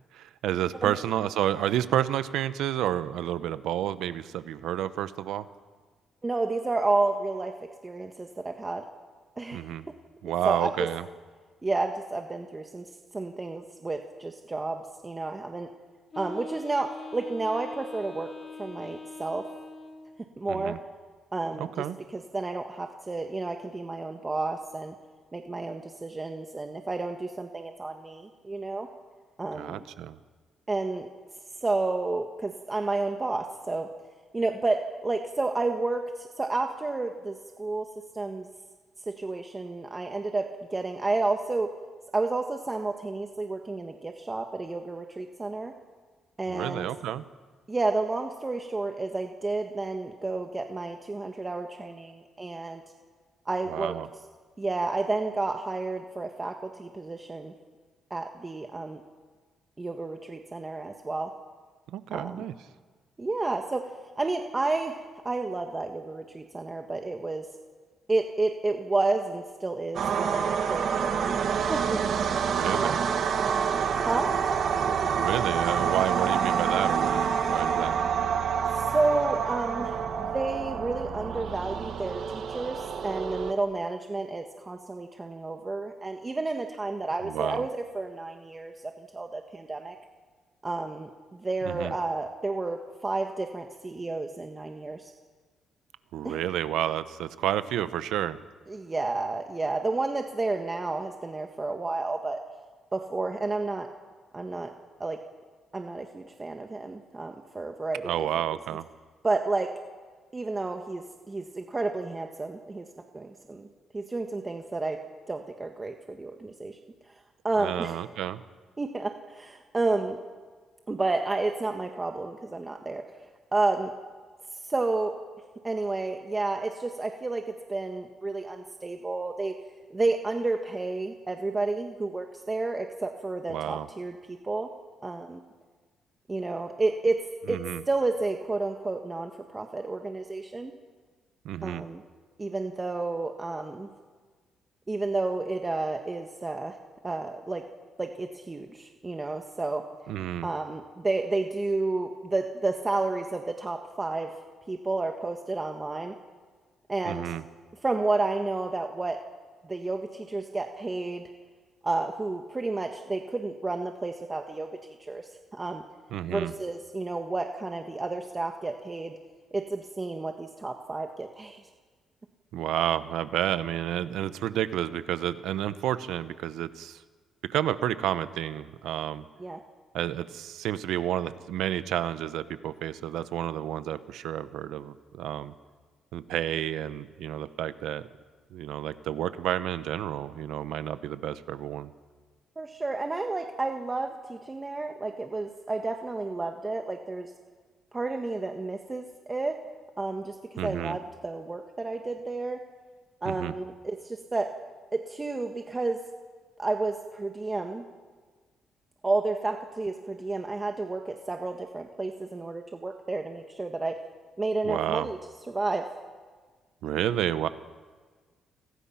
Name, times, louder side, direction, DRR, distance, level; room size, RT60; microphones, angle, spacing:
voice 1, 0.1-5.4 9.5-9.8 10.2-11.0 20.5-20.8 21.6-22.0 29.5-30.2 46.5-47.2 53.7-54.1 61.9-62.5 72.5-73.0 75.1-78.0 87.2-87.7 91.6-91.9 96.1-98.4 108.0-108.9 117.6-118.4 133.5-133.9 137.5-137.8 141.4-141.9 150.1-150.5 157.1-157.4 166.1-166.5 172.5-177.0 177.5-179.2 179.9-185.5 186.1-188.0 188.5-191.9 200.6-201.0 203.2-203.5 214.6-215.1 216.8-217.5, right 11 dB, 85° right, 13 dB, 1.0 m, -30 dB
voice 2, 6.2-7.5 7.8-8.8 9.4-9.9 10.4-10.7 11.6-15.7 16.2-18.3 18.6-19.5 20.4-20.8 21.3-21.8 22.1-24.9 25.3-28.9 29.4-29.8 30.7-31.1 31.6-33.9 34.3-37.9 38.1-38.5 39.1-41.7 42.1-45.7 46.4-46.9 47.7-52.8 53.4-53.9 54.6-57.5 58.1-59.0 59.8-61.3 62.1-62.4 63.2-67.5 68.1-72.0 72.7-73.0 74.0-74.3 78.6-90.0 90.6-95.1 96.2-96.4 98.7-102.4 102.9-103.9 104.3-104.7 105.0-105.2 105.7-108.1 108.5-108.6 109.2-109.7 110.3-113.7 113.9-115.0 115.3-116.8 117.1-117.2 117.4-118.0 118.8-120.2 120.9-123.9 124.5-125.2 125.6-129.5 129.9-134.2 134.4-134.7 135.0-135.4 136.3-140.7 141.6-142.0 142.4-143.9 144.9-146.8 147.0-147.6 148.0-149.8 150.4-154.3 154.7-156.1 156.9-157.3 157.8-159.2 159.6-161.2 161.8-164.7 165.0-165.8 166.3-169.2 169.5-171.6 179.4-179.6 192.6-197.3 197.9-199.6 200.0-200.3 200.6-202.6 203.2-204.5 204.9-206.0 206.6-207.8 209.0-214.0 214.4-215.2 215.5-215.9, right 3 dB, 25° right, 4 dB, 1.5 m, -31 dB
Wind instrument woodwind instrument, 16.1-20.2, left 3 dB, 40° left, 2.9 m, -42 dB
sound 1, 69.9-83.5, right 7 dB, 60° right, 1.8 m, -27 dB
29.0 x 21.5 x 5.9 m, 1.5 s
cardioid pair, 90°, 0 cm